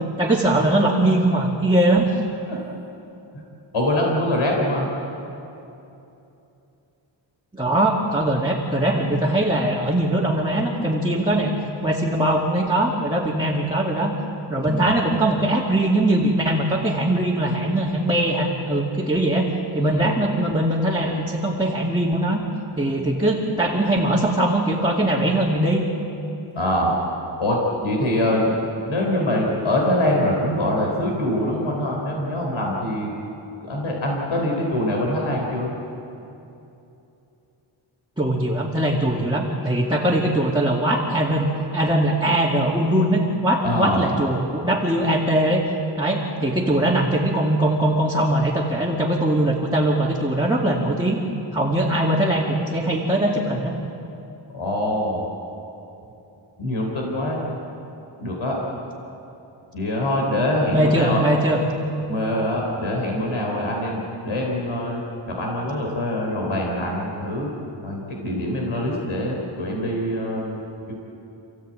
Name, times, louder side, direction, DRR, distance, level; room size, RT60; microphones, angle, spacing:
voice 1, 0.2-2.1 7.5-11.5 11.8-14.1 14.5-19.5 19.7-22.4 22.8-25.8 38.2-45.6 46.0-51.2 51.5-53.7 60.7-61.6, right 1 dB, 10° right, -4 dB, 2.4 m, -21 dB
voice 2, 3.7-4.9 14.6-15.0 19.8-20.1 26.5-26.9 27.4-28.5 28.9-33.1 33.7-35.7 43.6-44.1 54.5-55.3 56.6-57.4 58.2-58.6 59.7-61.2 62.1-67.5 67.8-70.6 70.9-71.0, left 1 dB, 85° left, -1 dB, 4.1 m, -24 dB
28.5 x 16.0 x 9.0 m, 2.9 s
wide cardioid pair, 120°, 47 cm